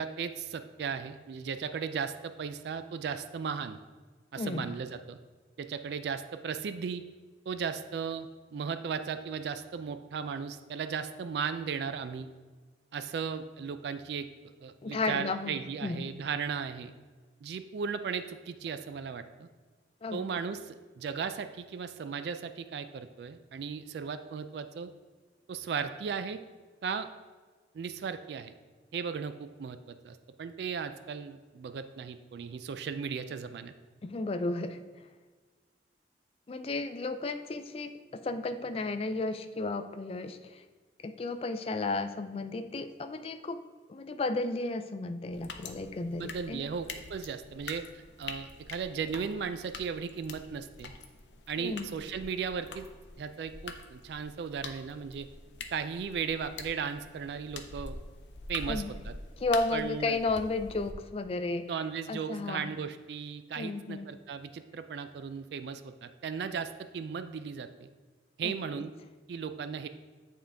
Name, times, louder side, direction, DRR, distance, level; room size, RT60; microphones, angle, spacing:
voice 1, 0.0-3.8 4.3-5.2 5.6-7.0 7.5-12.3 12.9-14.3 14.6-16.9 17.4-19.5 20.1-24.9 25.5-26.4 26.8-27.1 27.7-28.5 28.9-33.7 46.2-47.8 48.2-50.9 51.5-52.9 53.2-55.3 55.7-58.0 58.5-59.1 59.7-60.2 61.7-67.9 68.4-68.9 69.3-69.9, right 6 dB, 70° right, 10 dB, 0.3 m, -36 dB
voice 2, 14.8-15.6 15.8-16.1 20.0-20.4 34.0-34.8 36.5-40.6 41.0-43.6 43.9-46.7 51.6-51.9 58.7-58.9 59.4-61.7 62.1-62.7 63.6-64.1 68.4-68.8, left 3 dB, 35° left, 9 dB, 0.3 m, -33 dB
sound 1, 45.3-60.9, left 4 dB, 80° left, 0.6 m, -45 dB
8.7 x 3.7 x 3.4 m, 1.4 s
head